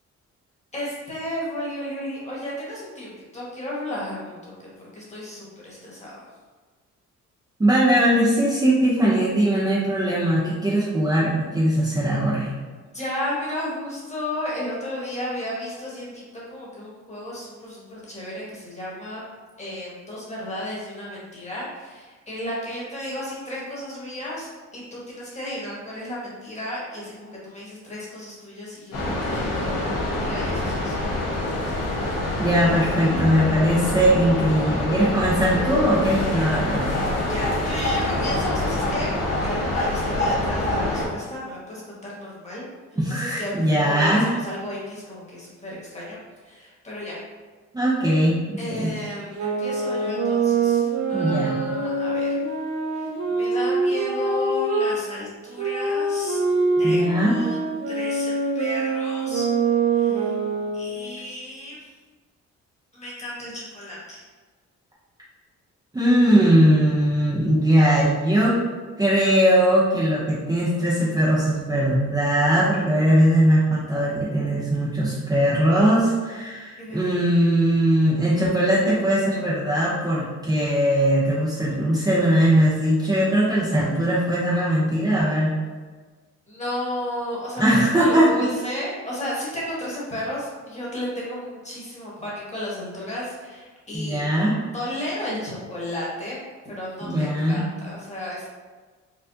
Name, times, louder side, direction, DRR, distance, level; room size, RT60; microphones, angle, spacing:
voice 1, 0.7-4.5 4.9-6.2 12.9-19.3 19.6-31.2 34.5-34.8 37.1-42.6 43.0-43.5 43.9-46.2 46.4-47.1 48.6-52.4 52.9-56.4 56.8-57.6 57.9-59.4 59.9-60.3 60.7-61.9 62.9-64.2 76.8-77.1 86.5-94.2 94.7-96.4 96.6-98.5, left 1 dB, 20° left, -6 dB, 1.5 m, -33 dB
voice 2, 7.6-12.5 32.4-36.9 43.0-44.3 47.7-48.9 51.1-51.6 56.8-57.4 65.9-68.6 69.0-85.5 87.6-88.3 93.9-94.6 97.0-97.6, right 1 dB, 15° right, -8 dB, 0.6 m, -20 dB
sound 1, 28.9-41.1, left 1 dB, 55° left, 1.2 m, -25 dB
sound 2, 49.3-54.9 55.6-61.0, right 3 dB, 75° right, 0.9 m, -24 dB
4.3 x 2.4 x 2.7 m, 1.4 s
cardioid pair, 90°, 30 cm